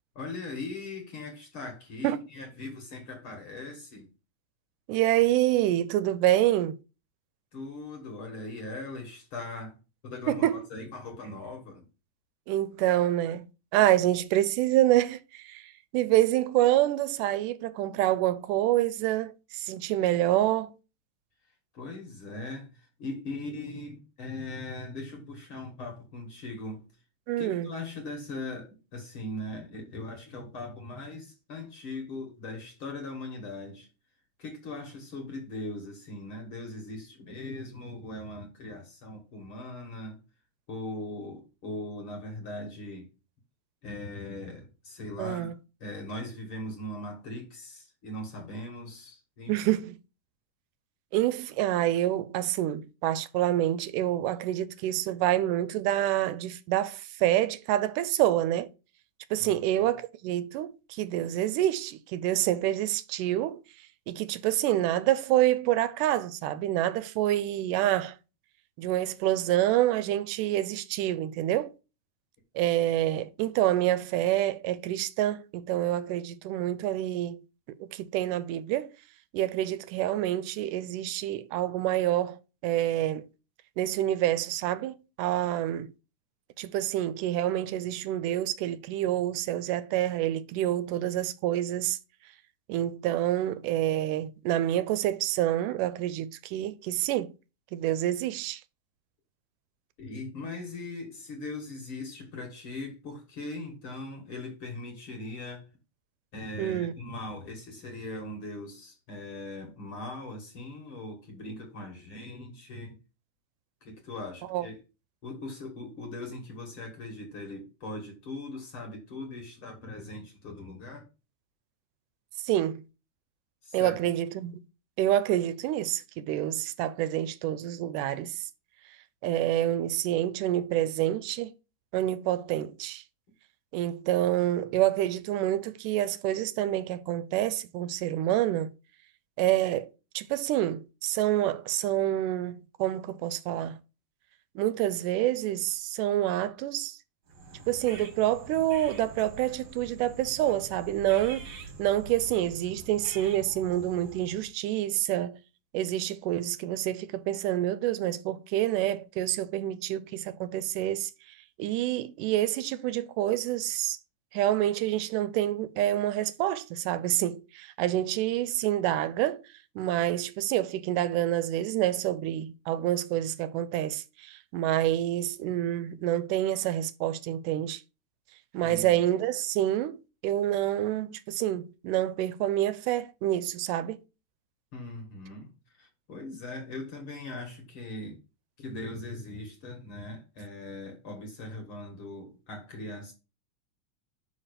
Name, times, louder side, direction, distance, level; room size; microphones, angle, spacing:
voice 1, 0.2-4.1 7.5-9.8 10.0-11.9 21.7-26.9 27.4-33.9 34.4-40.2 40.7-43.1 43.8-49.6 59.4-59.9 100.0-105.7 106.3-113.0 113.8-114.8 115.2-121.1 123.6-124.0 178.6-179.0 184.7-188.2 188.6-193.1, left 2 dB, 50° left, 1.9 m, -40 dB
voice 2, 4.9-6.8 10.3-10.6 12.5-13.5 13.7-20.7 27.3-27.7 45.2-45.5 49.5-50.0 51.1-58.7 59.3-63.6 64.1-68.2 68.8-71.7 72.6-77.4 77.8-78.9 79.3-83.3 83.8-85.9 86.6-92.0 92.7-97.3 97.7-98.6 106.6-106.9 114.5-114.7 122.4-122.8 123.7-124.6 125.0-128.5 129.2-131.5 131.9-133.0 133.7-138.7 139.4-139.9 140.2-143.8 144.6-147.0 147.7-155.4 155.7-161.1 161.6-164.0 164.3-169.4 169.8-177.8 178.5-184.0, right 13 dB, 85° right, 2.1 m, -27 dB
sound 1, 147.3-154.5, right 3 dB, 60° right, 2.3 m, -46 dB
5.7 x 4.8 x 5.0 m
omnidirectional pair, 3.6 m